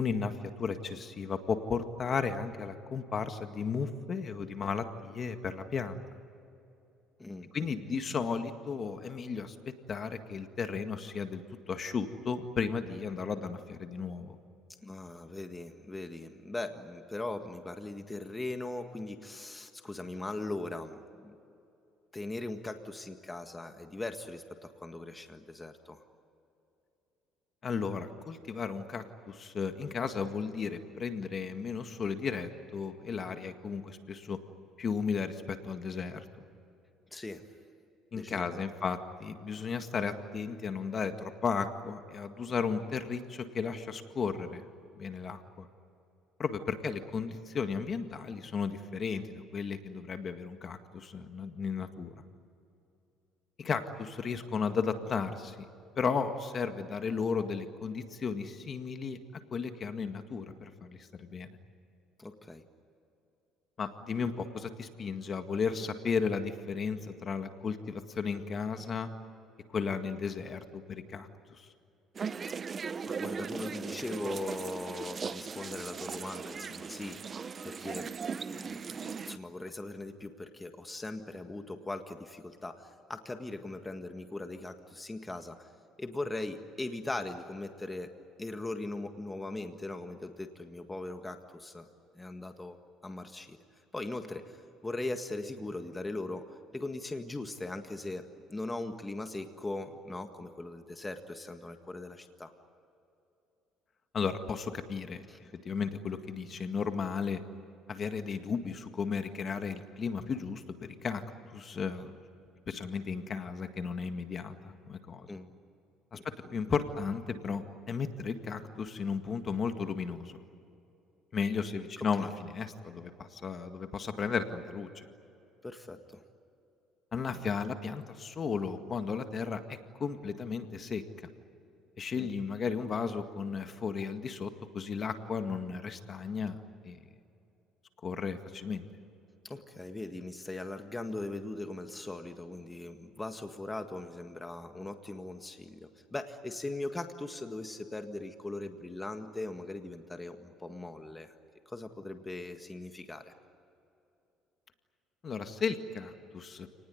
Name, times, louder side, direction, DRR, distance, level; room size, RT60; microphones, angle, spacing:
voice 1, 0.0-6.0 7.5-9.6 9.9-11.4 11.7-14.4 27.6-34.4 34.8-36.3 38.1-44.7 45.0-45.7 46.4-52.2 53.6-55.7 56.0-61.6 63.8-69.1 69.7-71.7 104.1-107.4 107.9-112.1 112.7-115.3 116.1-116.2 116.5-120.4 121.3-125.1 127.1-131.0 132.0-136.6 136.8-137.0 138.0-138.9 155.2-156.7, left 5 dB, 40° left, 7 dB, 1.9 m, -34 dB
voice 2, 7.2-8.0 14.8-21.4 22.1-26.0 37.1-37.5 38.1-38.6 62.2-62.6 72.5-78.2 78.5-85.7 86.0-88.1 88.4-91.9 92.2-93.6 93.9-96.4 96.7-102.5 105.3-105.4 115.3-115.5 116.1-116.2 122.0-122.3 125.6-126.2 132.2-132.3 139.4-151.3 151.7-153.3, left 2 dB, 15° left, 6 dB, 1.8 m, -40 dB
sound 1, 72.1-79.4, right 6 dB, 35° right, 0.9 m, -38 dB
29.5 x 19.5 x 9.7 m, 2.8 s
cardioid pair, 100°, 0 cm